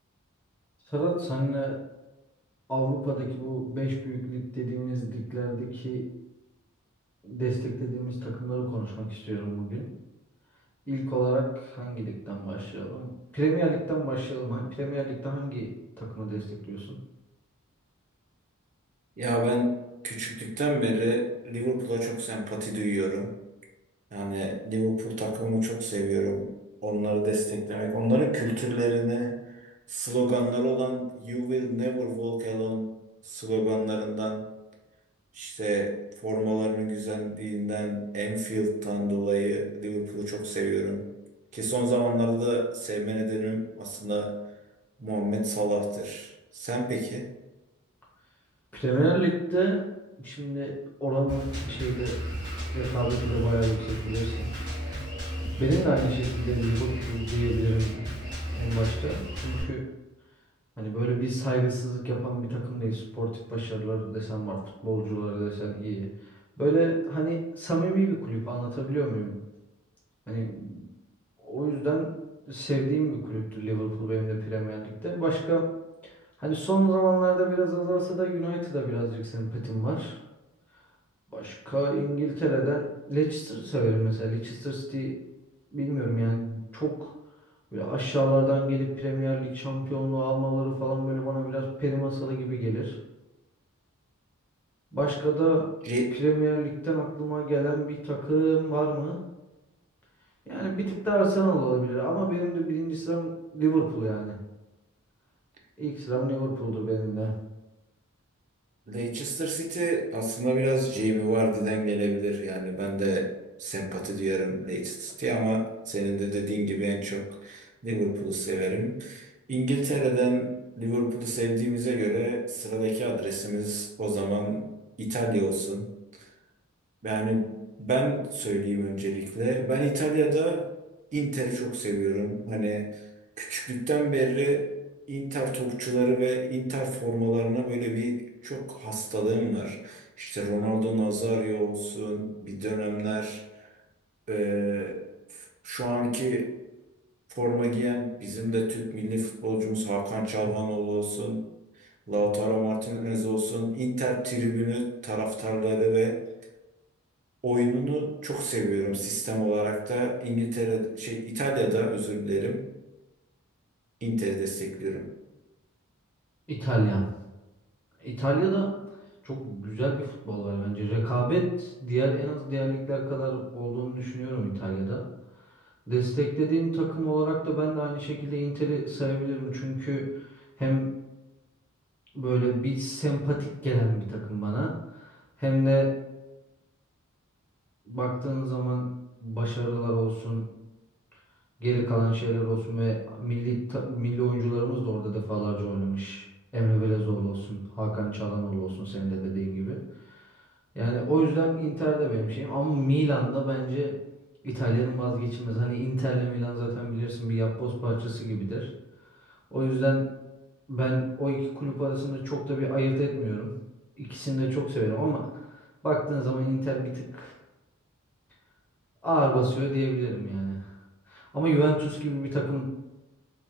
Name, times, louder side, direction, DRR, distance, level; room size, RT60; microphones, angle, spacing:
voice 1, 0.9-1.8 2.7-6.0 7.2-9.9 10.9-15.7 16.0-17.0 48.7-49.8 50.2-50.7 51.0-52.1 52.7-54.5 55.6-58.0 58.5-59.8 60.8-66.1 66.6-69.3 70.3-70.8 71.4-72.1 72.4-75.6 76.4-80.2 81.3-85.1 85.7-87.1 87.7-93.0 94.9-95.6 96.1-99.2 100.5-104.4 105.8-107.3 166.5-167.0 168.0-168.7 169.2-175.0 175.9-180.3 180.6-180.9 182.1-185.1 185.4-185.9 187.8-188.8 189.2-190.4 191.6-196.2 196.5-199.8 200.1-200.2 200.7-203.9 204.4-208.7 209.5-210.0 210.7-213.5 214.0-215.3 215.6-217.3 219.0-220.6 221.1-222.6, right 2 dB, 10° left, -4 dB, 0.8 m, -28 dB
voice 2, 19.2-19.7 20.0-23.3 24.1-26.5 26.8-29.4 29.9-32.9 33.2-34.5 35.4-35.9 36.2-41.1 41.5-44.3 45.0-47.3 95.9-96.1 108.9-113.3 113.6-124.6 125.0-125.9 127.0-130.6 131.1-132.9 133.4-134.6 135.1-143.7 144.3-145.0 145.6-146.5 147.4-151.4 152.1-156.2 157.4-162.6 164.0-165.1, right 1 dB, 35° right, 1 dB, 0.5 m, -28 dB
Drum kit, 51.3-59.6, equal, 20° right, 1.0 m, -34 dB
3.1 x 2.7 x 2.2 m, 1.0 s
head